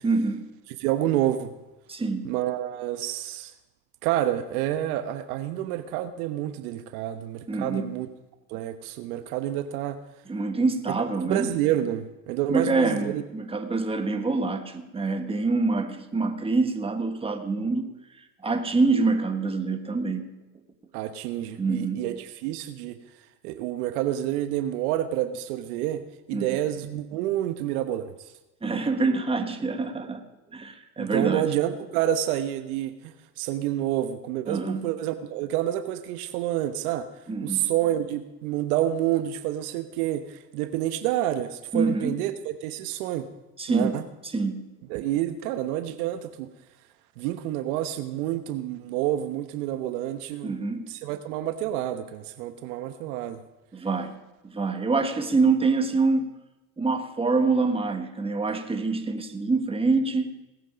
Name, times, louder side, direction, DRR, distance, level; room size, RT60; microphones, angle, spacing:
voice 1, 0.0-0.5 1.9-2.3 7.5-7.9 10.3-11.5 12.5-17.9 18.4-20.3 21.6-22.0 26.3-26.6 28.6-30.2 30.5-31.5 34.5-34.9 37.3-37.7 41.7-42.1 43.6-43.9 44.3-44.6 50.4-50.9 53.7-54.1 54.4-56.3 56.8-60.3, right 3 dB, 10° right, 6 dB, 1.5 m, -25 dB
voice 2, 0.7-1.5 2.2-3.5 4.0-8.1 8.5-10.0 11.2-13.2 20.9-23.0 23.4-26.0 26.3-28.3 31.0-37.1 37.4-43.3 43.7-44.0 44.9-46.5 47.2-50.5 50.9-53.4, right 12 dB, 80° right, 10 dB, 1.2 m, -28 dB
19.5 x 8.4 x 5.1 m, 1.0 s
supercardioid pair, 105°, 44 cm